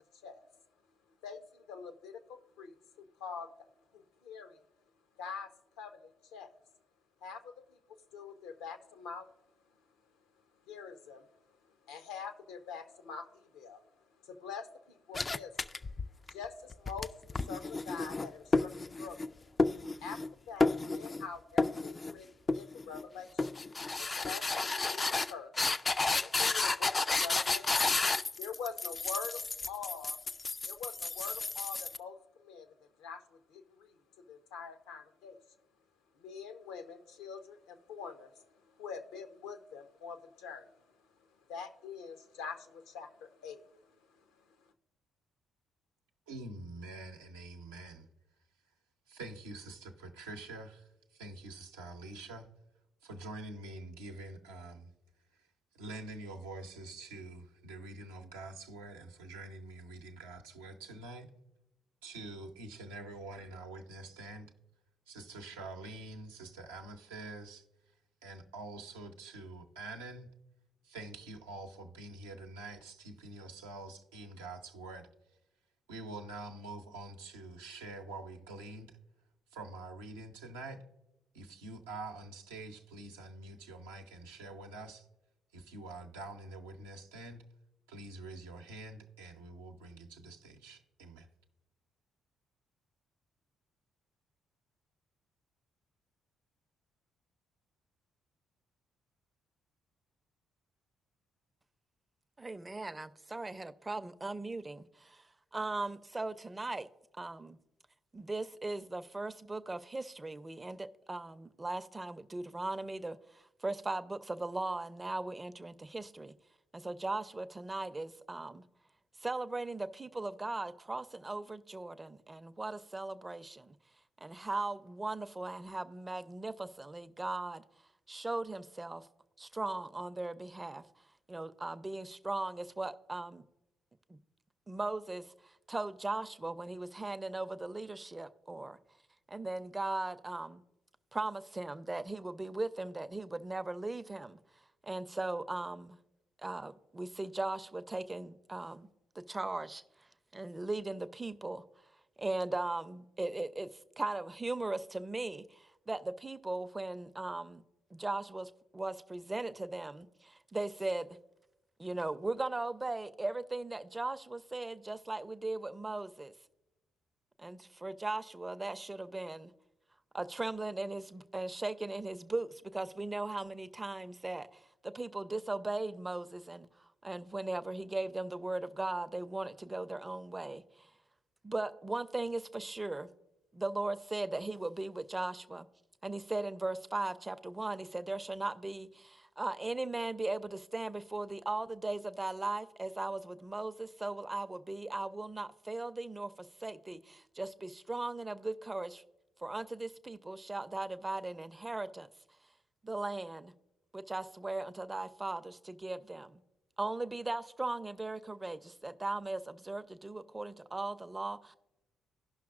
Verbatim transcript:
chest, facing the Levitical priests who, called, who carried God's covenant chest. Half of the people stood with their backs to Mount Gerizim, and half of their backs to Mount Ebal, to bless the people of Israel, just as Moses, the servant of God, had instructed Aaron. After that, he went out everything ready into Revelation. There was no word of awe. There was no word of awe that Moses commanded that Joshua didn't read to the entire congregation, men, women, children, and foreigners who had been with them on the journey. That is Joshua chapter eight. Amen and amen. Thank you, Sister Patricia. Thank you, Sister Alicia, for joining me in giving, um, lending your voices to the reading of God's Word, and for joining me in reading God's Word tonight. To each and every one in our witness stand, Sister Charlene, Sister Amethyst, and also to Annan. Thank you all for being here tonight, steeping yourselves in God's Word. We will now move on to share what we gleaned from our reading tonight. If you are on stage, please unmute your mic and share with us. If you are down in the witness stand, please raise your hand and we will bring you to the stage. Amen. Amen. I'm sorry I had a problem unmuting. Um, so tonight, um, this is the first book of history. We ended um, last time with Deuteronomy, the first five books of the law, and now we enter into history. And so Joshua tonight is um, celebrating the people of God crossing over Jordan, and what a celebration, and how wonderful and how magnificently God showed himself strong on their behalf. You know, uh, being strong is what um, Moses told Joshua when he was handing over the leadership. Or, and then God um, promised him that he would be with him, that he would never leave him. And so um, uh, we see Joshua taking um, the charge and leading the people. And um, it, it, it's kind of humorous to me that the people, when um, Joshua was, was presented to them, they said, you know, we're going to obey everything that Joshua said, just like we did with Moses. And for Joshua, that should have been a trembling in his and shaking in his boots, because we know how many times that the people disobeyed Moses, and, and whenever he gave them the word of God, they wanted to go their own way. But one thing is for sure, the Lord said that he would be with Joshua. And he said in verse five, chapter one, he said, there shall not be Uh, any man be able to stand before thee all the days of thy life. As I was with Moses, so will I will be. I will not fail thee nor forsake thee. Just be strong and of good courage, for unto this people shalt thou divide an inheritance, the land which I swear unto thy fathers to give them. Only be thou strong and very courageous, that thou mayest observe to do according to all the law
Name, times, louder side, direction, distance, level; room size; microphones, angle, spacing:
voice 1, 1.2-2.7 3.2-3.5 3.9-4.6 5.2-5.5 5.8-6.5 7.2-7.8 8.1-9.3 10.7-11.3 11.9-13.8 14.2-15.7 16.3-19.2 20.0-20.2 20.5-22.3 22.5-23.5 24.0-25.7 26.1-27.9 28.4-30.2 30.7-32.7 33.0-33.9 34.3-35.4 36.2-40.7 41.5-43.6 44.2-44.3, left 6 dB, 75° left, 0.6 m, -45 dB
sound 1, 15.1-16.3 16.7-19.3 19.6-20.3 20.6-21.3 21.6-22.2 22.5-23.0 23.4-32.0, left 3 dB, 30° left, 0.3 m, -32 dB
voice 2, 46.3-48.1 49.1-50.9 51.1-52.5 53.0-54.9 55.7-61.3 62.0-64.5 65.1-67.6 68.2-70.3 70.8-75.1 75.9-78.9 79.5-80.8 81.3-85.0 85.5-87.4 87.9-91.3, right 2 dB, 80° right, 0.7 m, -46 dB
voice 3, 102.4-105.2 105.5-106.9 107.1-107.6 108.1-116.3 116.7-118.6 119.2-123.7 124.2-127.6 128.1-129.1 129.4-130.8 131.3-133.4 134.1-134.2 134.7-138.8 139.3-140.6 141.1-144.4 144.8-146.0 146.4-148.9 149.1-149.8 150.3-151.6 152.2-157.6 157.9-161.1 161.8-166.3 167.4-169.5 170.1-180.9 181.4-183.1 183.5-185.7 186.0-199.0 199.4-202.1 202.8-203.5 203.9-206.4 206.8-211.6, right 2 dB, 20° right, 0.5 m, -38 dB
16.5 x 5.8 x 2.4 m
hypercardioid pair, 45°, 0 cm